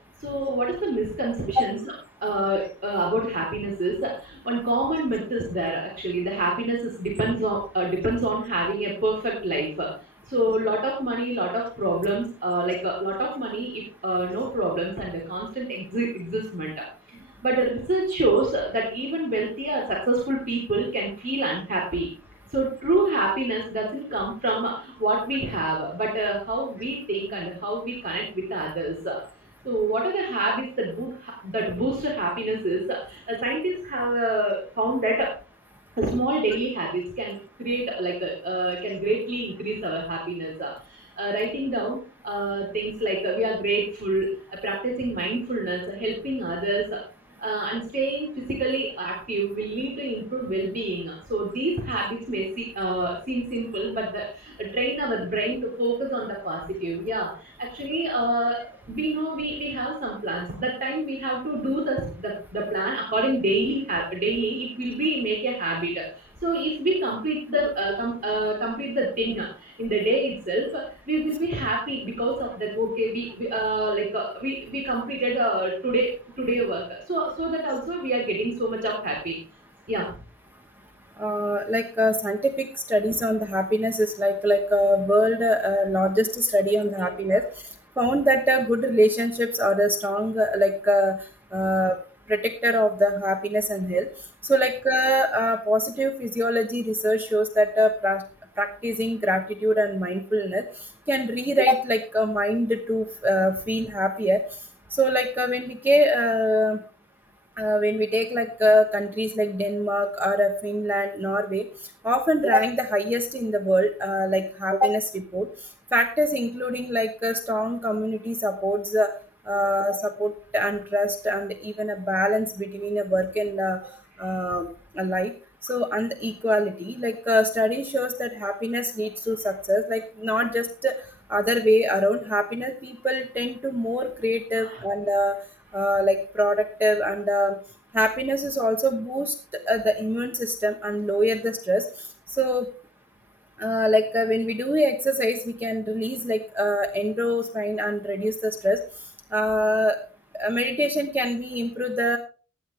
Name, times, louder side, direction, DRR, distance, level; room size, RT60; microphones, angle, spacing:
voice 1, 0.2-1.9 2.2-9.9 10.3-22.1 22.5-29.2 29.6-35.3 36.0-47.0 47.4-79.4 79.9-80.1 87.0-87.2 91.6-91.7 94.5-94.8 124.2-124.4 134.5-134.8, right 2 dB, 45° right, -1 dB, 3.4 m, -27 dB
voice 2, 81.2-87.4 88.0-91.2 91.5-92.0 92.3-94.1 94.4-98.2 98.6-100.6 101.1-104.4 105.0-106.8 107.6-111.6 112.0-115.5 115.9-119.1 119.5-123.8 124.2-124.7 124.9-125.3 125.7-130.9 131.3-135.4 135.7-137.6 137.9-139.3 139.7-141.8 142.3-142.7 143.6-148.8 149.3-150.0 150.3-152.2, equal, 10° right, 5 dB, 1.1 m, -24 dB
16.5 x 10.5 x 3.3 m, 0.35 s
head